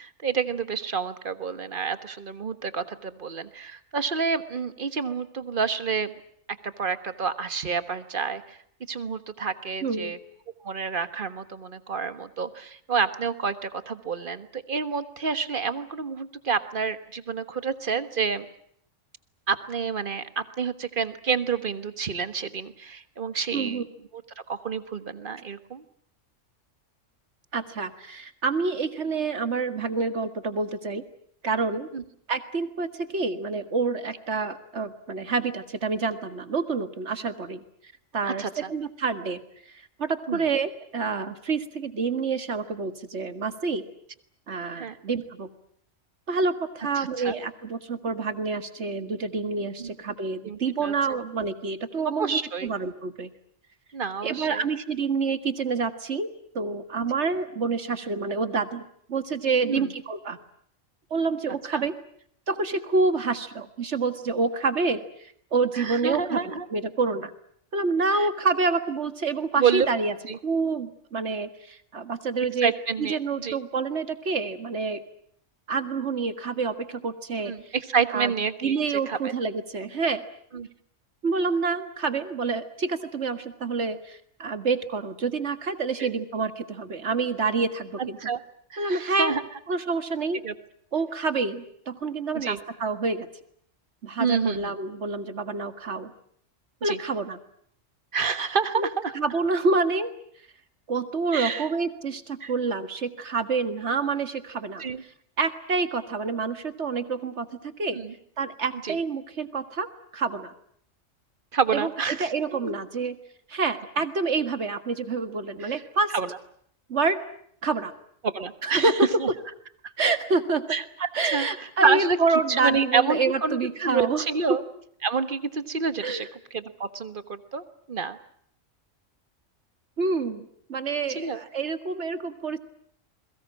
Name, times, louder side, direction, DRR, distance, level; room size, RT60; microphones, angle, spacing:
voice 1, 0.0-6.2 6.6-8.6 8.9-10.2 10.6-18.5 19.5-23.9 24.1-24.2 24.5-25.8 31.9-32.0 38.4-38.7 40.3-40.4 44.8-44.9 47.0-47.4 49.8-49.9 50.4-51.2 52.2-52.7 53.9-54.6 59.6-59.9 61.7-61.9 65.7-66.7 68.1-68.3 69.6-69.9 70.3-70.4 72.6-73.6 77.5-78.8 79.1-79.3 80.5-80.7 86.0-86.1 88.0-88.4 88.7-89.4 90.4-90.5 92.3-92.6 94.2-94.7 96.8-97.0 98.1-99.1 101.3-101.7 102.4-102.5 104.8-105.0 107.9-108.1 108.8-109.0 111.5-112.3 112.6-112.8 115.6-115.8 116.1-116.4 118.2-118.9 119.2-119.3 119.8-119.9 120.7-122.2 122.5-124.6 125.0-128.2 131.1-131.4, right 5 dB, 45° right, 12 dB, 1.5 m, -28 dB
voice 2, 9.8-10.2 23.5-23.8 27.5-31.0 31.4-31.9 32.3-37.6 38.1-38.4 38.7-39.4 39.7-43.8 44.5-45.5 46.3-53.3 54.2-58.8 59.1-60.4 61.1-61.9 62.5-67.3 67.7-70.1 70.4-72.7 73.0-75.0 75.7-77.5 78.1-78.3 78.6-80.2 81.2-88.2 88.8-89.4 89.7-90.4 90.9-93.3 94.0-96.1 96.8-97.4 98.8-98.9 99.2-100.1 100.9-104.8 105.4-107.5 107.8-108.0 108.4-109.9 110.1-110.5 111.7-111.9 112.2-113.2 113.5-116.1 116.9-117.2 117.6-117.9 118.6-119.0 120.0-120.7 121.1-124.2 126.0-126.3 130.0-132.6, right 4 dB, 60° right, 9 dB, 2.1 m, -27 dB
28.5 x 22.0 x 7.4 m, 0.65 s
omnidirectional pair, 1.3 m